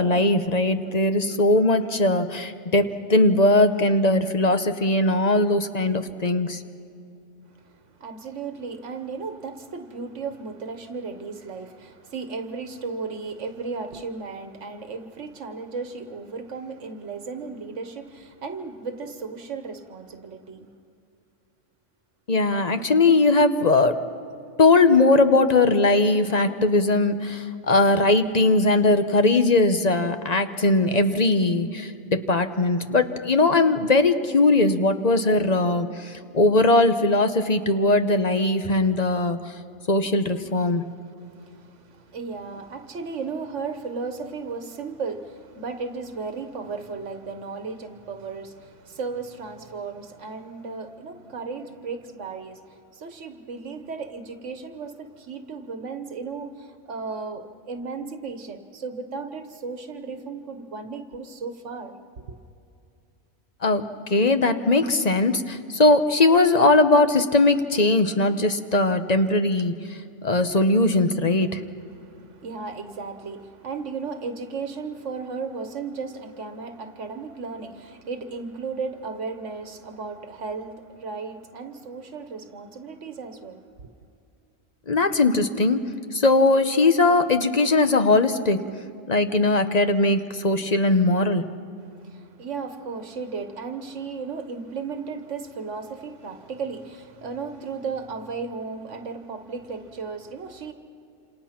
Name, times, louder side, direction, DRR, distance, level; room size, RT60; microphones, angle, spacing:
voice 1, 0.0-6.6 22.3-24.0 24.6-39.4 39.9-40.8 63.6-69.7 70.2-71.6 84.9-85.8 86.1-88.6 89.1-91.4, left 2 dB, 35° left, 9 dB, 1.0 m, -20 dB
voice 2, 7.6-20.7 40.8-40.9 41.2-62.4 71.9-83.9 92.0-100.7, right 4 dB, 85° right, 7 dB, 1.5 m, -35 dB
27.5 x 27.5 x 5.9 m, 2.5 s
omnidirectional pair, 1.2 m